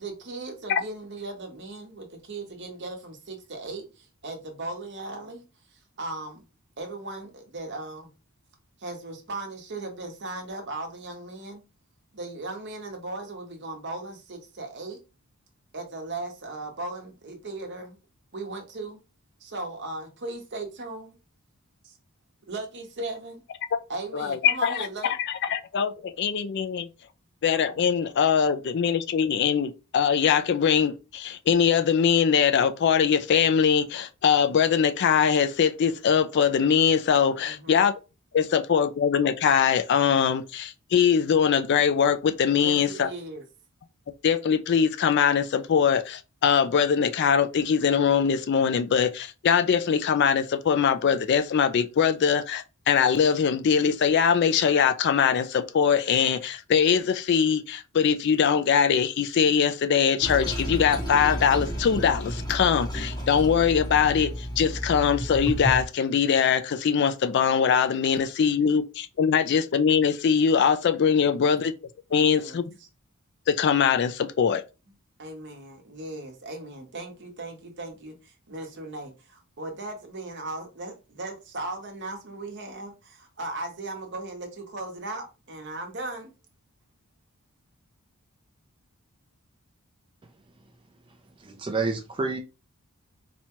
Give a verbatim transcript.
The kids are getting together, men with the kids are getting together from six to eight at the bowling alley. Um, everyone that um, has responded should have been signed up, all the young men. The young men and the boys will be going bowling six to eight at the last uh, bowling theater we went to. So uh, please stay tuned. Lucky seven. Amen. Right. Come on here, Lucky. Go to any men that are in uh, the ministry, and uh, y'all can bring any other men that are part of your family. Uh, Brother Nakai has set this up for the men, so mm-hmm. y'all can support Brother Nakai. Um, he is doing a great work with the men, yes, so definitely please come out and support uh, Brother Nakai. I don't think he's in the room this morning, but y'all definitely come out and support my brother. That's my big brother, and I love him dearly. So y'all make sure y'all come out and support. And there is a fee, but if you don't got it, he said yesterday at church, if you got five dollars, two dollars, come. Don't worry about it. Just come so you guys can be there, because he wants to bond with all the men to see you. And not just the men to see you. Also bring your brothers and friends to come out and support. Amen. Yes. Amen. Thank you. Thank you. Thank you, Miz Renee. Well, that's been all. That that's all the announcement we have. Uh, Isaiah, I'm gonna go ahead and let you close it out, and I'm done. Today's creed.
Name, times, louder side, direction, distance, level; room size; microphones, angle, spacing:
voice 1, 0.0-5.4 6.0-6.4 6.8-8.1 8.8-11.6 12.1-15.0 15.7-18.0 18.3-19.0 19.4-21.1 21.8-21.9 22.5-23.4 23.9-25.2 37.4-37.8 42.6-43.4 71.4-71.5 72.1-72.9 75.2-86.3, right 2 dB, 50° right, 1.0 m, -37 dB
voice 2, 24.1-26.9 27.4-37.9 38.3-43.1 44.2-71.7 72.1-72.7 73.5-74.6, left 7 dB, 50° left, 0.3 m, -22 dB
Toilet flush, 60.2-65.8, equal, 20° left, 0.9 m, -32 dB
voice 3, 91.4-92.4, right 3 dB, 20° right, 0.5 m, -29 dB
4.2 x 2.3 x 2.9 m
head